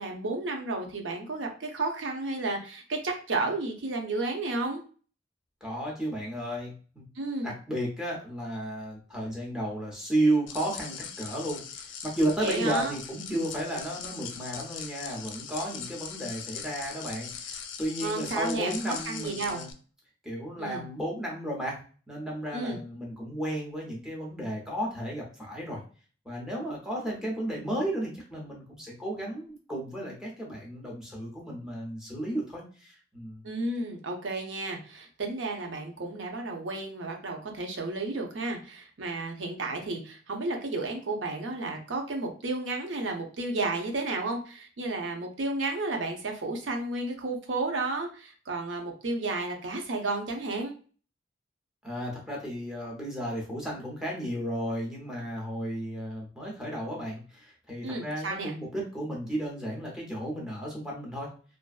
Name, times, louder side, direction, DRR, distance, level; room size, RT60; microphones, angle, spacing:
voice 1, 0.0-4.8 7.2-7.5 12.4-13.0 18.0-19.6 20.6-20.8 22.5-22.8 33.4-50.7 57.8-58.5, right 2 dB, 90° right, 3 dB, 0.6 m, -32 dB
voice 2, 5.6-7.0 7.4-19.7 20.2-21.8 22.1-25.8 26.2-33.4 51.8-61.3, right 1 dB, 5° right, -3 dB, 0.8 m, -33 dB
sound 1, 10.5-19.7, left 7 dB, 80° left, 0.4 m, -41 dB
2.5 x 2.2 x 2.3 m, 0.39 s
head